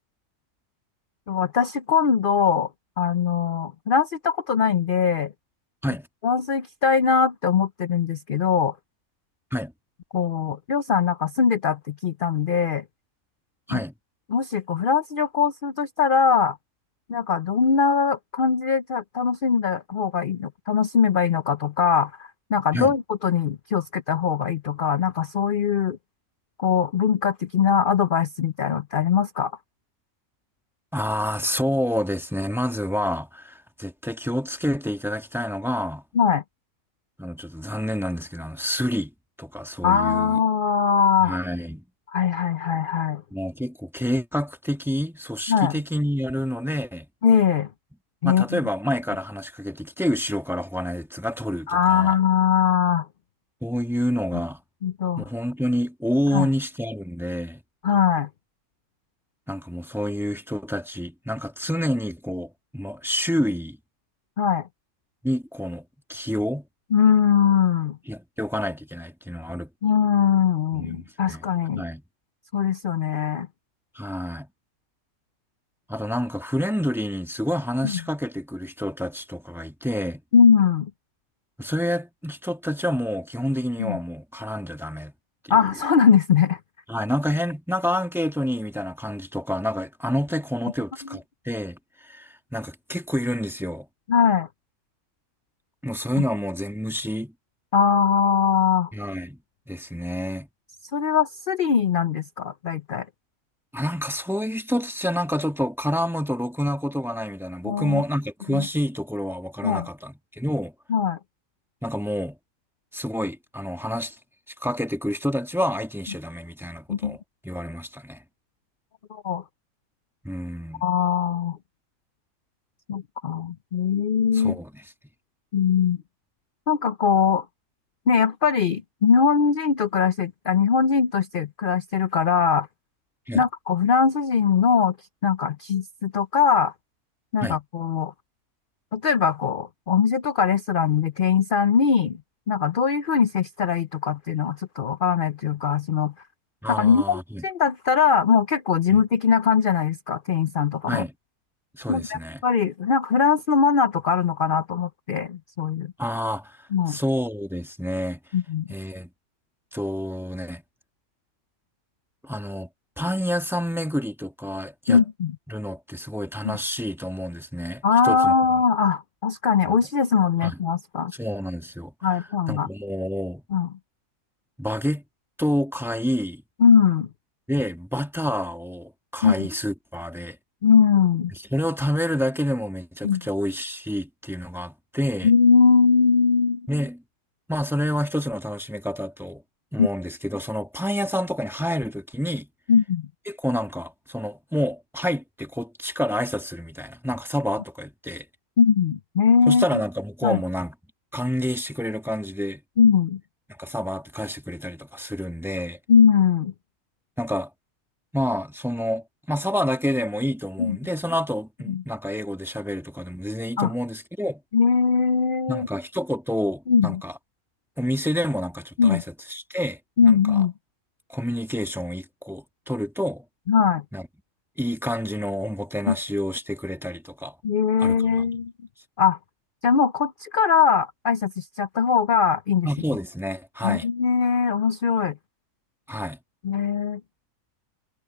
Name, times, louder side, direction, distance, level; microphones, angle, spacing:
voice 1, 1.3-2.7 3.0-5.3 6.2-8.7 10.1-12.8 13.7-13.8 14.3-16.6 17.1-26.0 26.6-29.5 36.1-36.4 39.8-41.4 42.1-43.2 45.5-45.7 47.2-47.7 48.2-48.6 51.7-53.1 54.8-55.2 56.3-56.5 57.8-58.3 64.4-64.7 66.9-68.0 69.8-71.8 72.5-73.5 77.8-78.0 80.3-80.9 83.8-84.0 85.5-86.6 94.1-94.5 97.7-98.9 100.9-103.1 107.6-108.0 108.5-108.7 109.6-109.9 110.9-111.2 116.9-117.2 119.1-119.4 120.8-121.6 122.9-124.6 125.5-126.0 126.7-127.5 128.1-132.7 133.3-134.9 135.2-136.7 137.3-138.1 138.9-142.2 142.5-146.1 146.7-151.0 151.9-155.9 156.7-157.0 158.3-158.7 164.9-165.4 166.4-166.6 167.8-171.1 172.0-172.7 173.5-173.7 176.6-177.1 179.2-179.5 180.6-181.3 183.0-183.2 185.2-186.7 189.8-189.9 192.7-193.1 198.6-199.6 200.2-200.4 202.8-203.2 205.9-206.5 210.6-210.8 211.7-211.8 213.6-213.7 214.5-215.7 216.7-217.0 218.8-219.0 220.0-220.5 223.5-223.8 225.9-226.0 227.4-228.5 229.0-229.2 229.6-232.7 233.6-235.2 236.4-237.0, left 7 dB, 45° left, 0.7 m, -21 dB
voice 2, 30.9-36.0 37.2-39.1 39.4-40.4 41.3-41.8 43.3-47.1 48.2-52.2 53.6-54.6 55.2-57.6 59.5-63.8 65.2-65.8 66.1-66.7 68.1-69.7 70.7-71.4 71.7-72.0 73.9-74.5 75.9-80.2 81.6-85.1 85.5-85.6 86.9-93.9 95.8-97.3 98.9-99.4 99.7-100.5 103.7-110.7 111.8-112.4 112.9-114.2 114.6-117.2 117.4-118.2 120.2-120.9 124.3-124.8 133.3-133.5 137.4-137.6 146.6-147.4 148.9-149.0 150.9-151.1 151.7-152.4 156.0-156.6 156.9-158.2 158.7-159.1 159.7-160.6 162.2-162.7 163.0-165.0 165.5-168.6 169.6-169.8 170.4-170.6 171.2-171.9 172.5-173.4 174.6-175.0 175.4-176.4 177.5-180.4 181.3-185.3 186.7-187.0 187.5-189.4 189.7-192.5 193.3-198.3 199.5-200.7 201.1-202.6 203.5-205.8 207.2-207.5 208.1-214.4 215.5-217.1 217.8-220.4 221.1-223.2 223.9-224.1 224.6-227.3 227.8-228.3 232.6-233.9 235.9-236.2, equal, ahead, 1.7 m, -28 dB
omnidirectional pair, 1.6 m